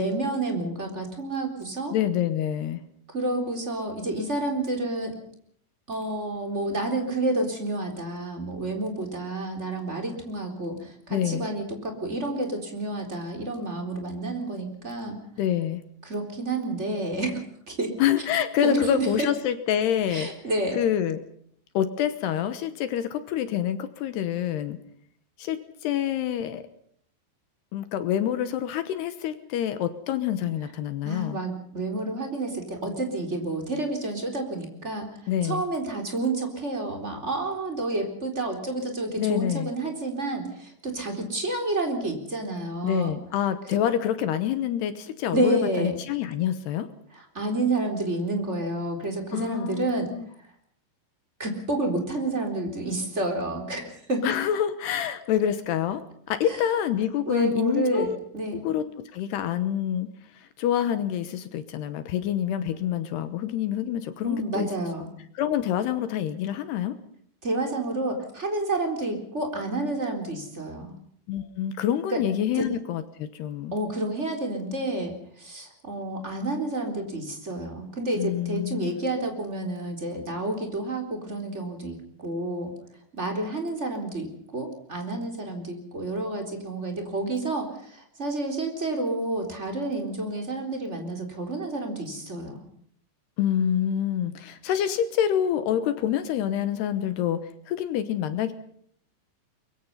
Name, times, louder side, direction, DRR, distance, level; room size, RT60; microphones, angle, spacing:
voice 1, 0.0-1.9 3.1-5.2 5.9-15.2 16.0-17.4 17.7-17.9 18.6-19.3 20.1-20.8 31.0-35.1 35.4-43.1 45.3-46.0 47.1-50.1 51.4-54.3 56.5-56.7 57.3-58.1 58.3-58.7 64.2-65.1 67.4-70.9 72.1-72.2 72.5-72.7 73.7-82.7 83.2-92.6, right 2 dB, 15° right, 3 dB, 3.6 m, -29 dB
voice 2, 1.9-2.8 11.1-11.5 15.4-15.8 18.0-20.3 20.7-21.2 21.7-24.8 25.4-26.6 27.7-31.4 35.3-35.6 39.2-39.7 42.8-46.9 49.3-50.3 54.2-56.0 56.3-58.2 58.5-58.9 59.1-60.1 60.4-64.7 65.4-66.9 71.3-73.7 78.2-78.9 93.4-98.5, left 10 dB, 75° left, 11 dB, 2.9 m, -27 dB
23.5 x 23.0 x 5.6 m, 0.64 s
omnidirectional pair, 5.4 m